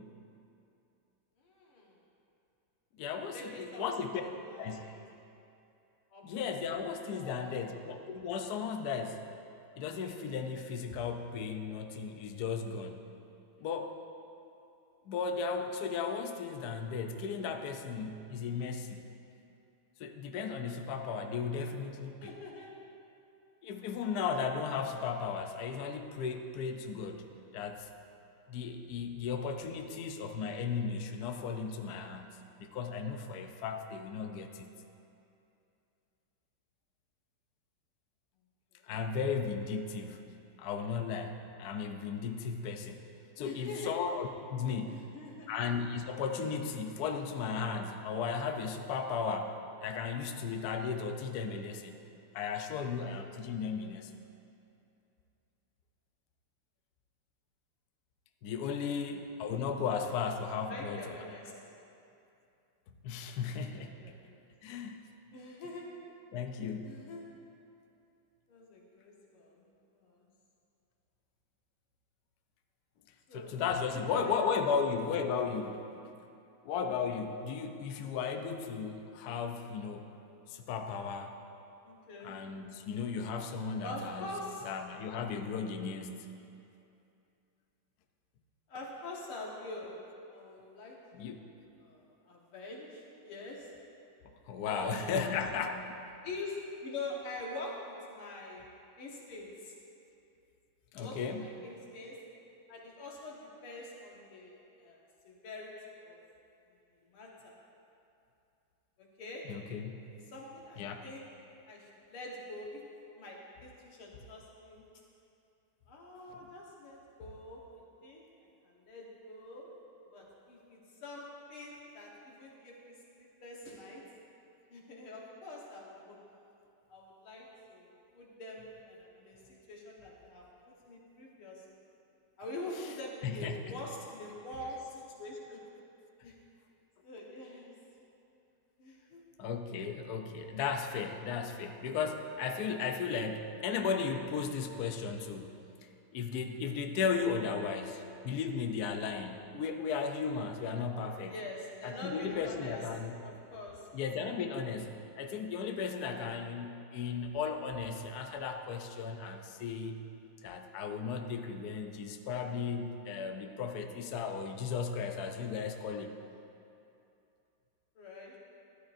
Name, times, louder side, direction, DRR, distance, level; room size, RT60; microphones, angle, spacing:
voice 1, 1.4-2.0 3.0-5.0 6.1-6.2 7.1-7.7 13.6-13.7 22.2-22.7 38.7-39.0 43.4-44.0 44.9-45.5 60.7-61.8 63.7-64.5 65.3-65.9 66.8-67.3 68.5-69.6 69.9-70.3 73.3-73.5 73.9-74.4 81.8-82.4 83.8-84.7 88.7-90.0 90.3-91.5 91.8-93.7 94.6-95.4 96.2-98.7 99.0-99.7 100.9-102.2 102.7-105.0 105.2-105.7 106.0-106.2 107.1-107.5 109.0-109.5 110.1-111.2 111.7-112.8 113.2-114.9 115.9-117.6 118.0-118.2 118.6-119.7 120.1-124.0 124.7-126.2 126.9-130.4 130.8-131.6 132.4-135.6 136.2-136.4 137.0-137.7 138.8-139.2 147.8-148.0 151.3-152.8 153.2-153.9 168.0-168.4, left 2 dB, 85° left, -2 dB, 2.2 m, -45 dB
voice 2, 3.0-4.2 4.6-4.8 6.2-9.3 9.8-13.1 13.6-14.0 15.1-19.0 20.0-22.3 23.6-27.9 28.5-34.7 38.8-40.3 40.6-43.1 43.4-45.0 45.5-52.0 52.3-54.1 58.4-61.1 63.0-64.0 64.6-65.0 66.3-66.9 73.3-75.9 76.6-80.0 80.5-81.4 82.2-84.4 84.6-86.3 91.1-91.4 94.5-96.1 100.9-101.5 109.4-110.1 110.8-111.0 116.3-116.5 133.2-133.8 139.4-145.6 146.1-151.3 151.8-153.2 153.9-160.0 160.4-166.1, left 6 dB, 70° left, 5 dB, 0.9 m, -35 dB
13.0 x 11.5 x 2.6 m, 2.7 s
omnidirectional pair, 2.3 m